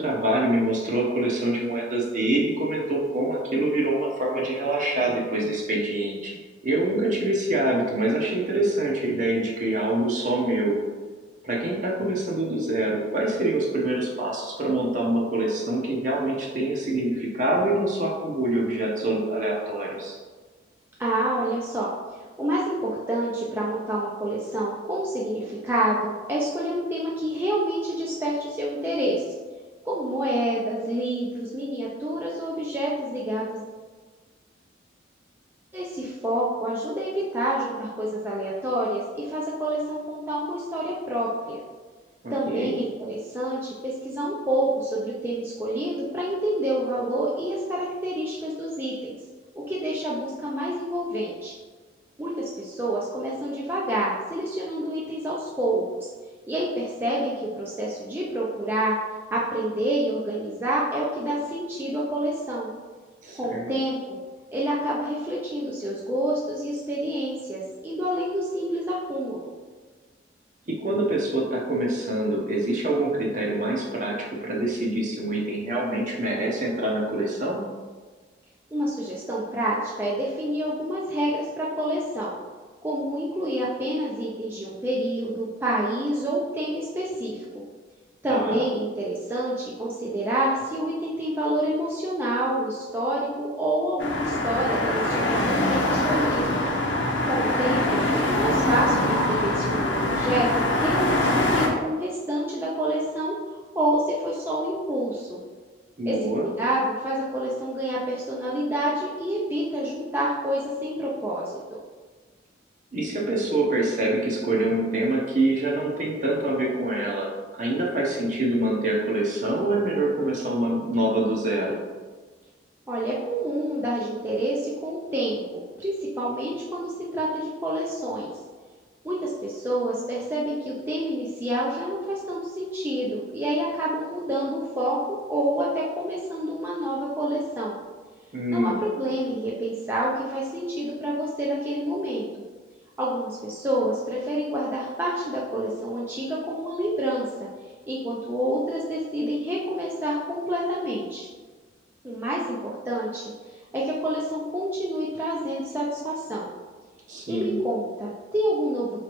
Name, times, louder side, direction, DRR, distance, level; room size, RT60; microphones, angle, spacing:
voice 1, 0.0-10.7 11.4-20.2 42.2-42.8 63.2-63.7 70.7-77.6 88.3-88.6 106.0-106.5 112.9-117.3 117.6-121.8 138.3-138.8 157.1-157.6, right 1 dB, 45° right, -2 dB, 0.8 m, -25 dB
voice 2, 21.0-29.2 29.8-33.6 35.7-41.6 42.3-49.1 49.7-51.5 52.2-56.1 56.5-59.0 59.3-62.7 63.3-64.2 64.5-69.5 78.7-82.4 82.8-87.4 88.2-96.5 97.2-103.4 103.7-105.4 106.1-106.2 106.4-111.8 122.9-128.3 129.0-137.8 138.5-142.3 143.0-147.3 147.9-151.3 152.0-156.5 157.3-159.0, right 1 dB, 10° right, -6 dB, 0.4 m, -28 dB
Residential - Traffic - Street - Close Perspective, 94.0-101.7, left 1 dB, 85° left, 0.7 m, -23 dB
4.9 x 3.2 x 3.0 m, 1.4 s
head